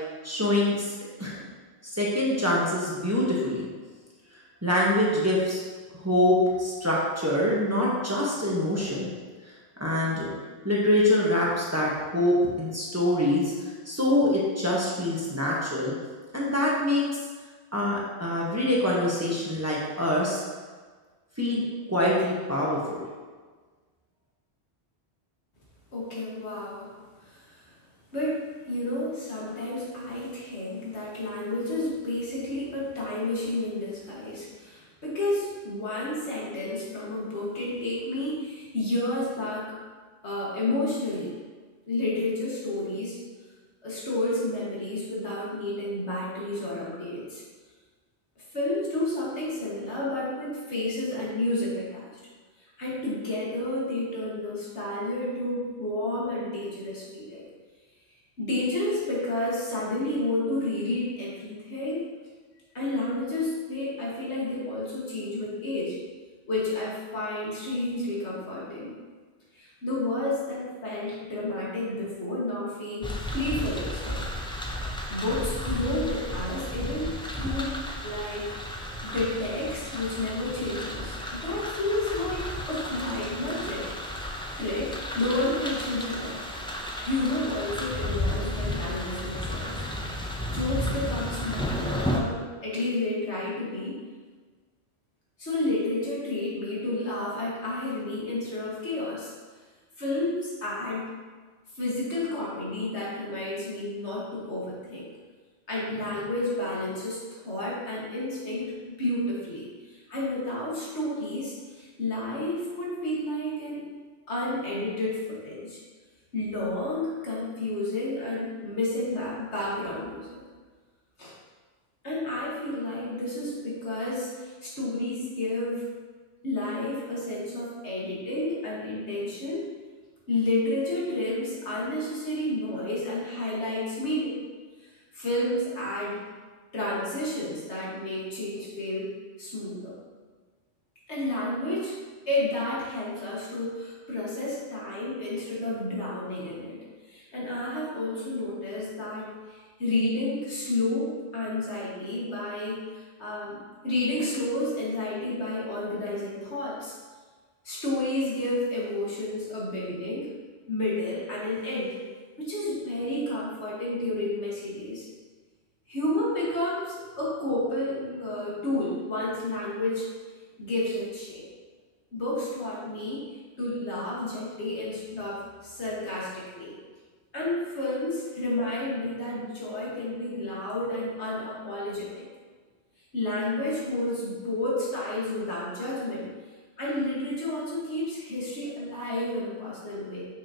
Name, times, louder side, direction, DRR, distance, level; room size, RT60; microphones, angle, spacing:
voice 1, 0.2-0.9 1.2-1.3 1.9-3.7 4.6-5.6 6.0-9.1 9.8-10.3 10.6-13.5 13.8-15.9 16.3-17.0 17.7-20.4 21.4-21.6 21.9-23.0, left 1 dB, 15° right, -5 dB, 1.2 m, -25 dB
voice 2, 25.9-26.9 27.2-27.7 28.1-39.8 40.2-41.4 41.9-43.2 43.8-47.4 48.4-52.1 52.8-57.4 58.4-62.0 62.7-66.0 66.5-68.9 69.5-73.1 73.3-74.3 75.1-78.5 79.0-83.9 84.6-86.4 87.0-89.8 90.5-94.0 95.4-99.3 100.0-101.1 101.7-105.0 105.7-108.7 109.0-109.7 109.9-113.8 114.3-115.8 116.3-120.4 121.2-121.3 122.0-125.8 126.4-129.6 130.3-134.4 135.1-136.2 136.7-139.1 139.4-140.0 141.1-142.0 142.3-146.8 147.1-156.9 157.6-160.3 160.7-162.0 162.4-165.1 165.9-170.1 170.6-171.4 172.1-173.2 173.6-176.7 177.3-182.2 183.1-186.3 186.8-190.3, left 2 dB, 90° left, -6 dB, 2.0 m, -31 dB
sound 1, 73.0-92.2, left 1 dB, 5° left, 0.4 m, -33 dB
6.9 x 6.1 x 2.9 m, 1.4 s
omnidirectional pair, 1.1 m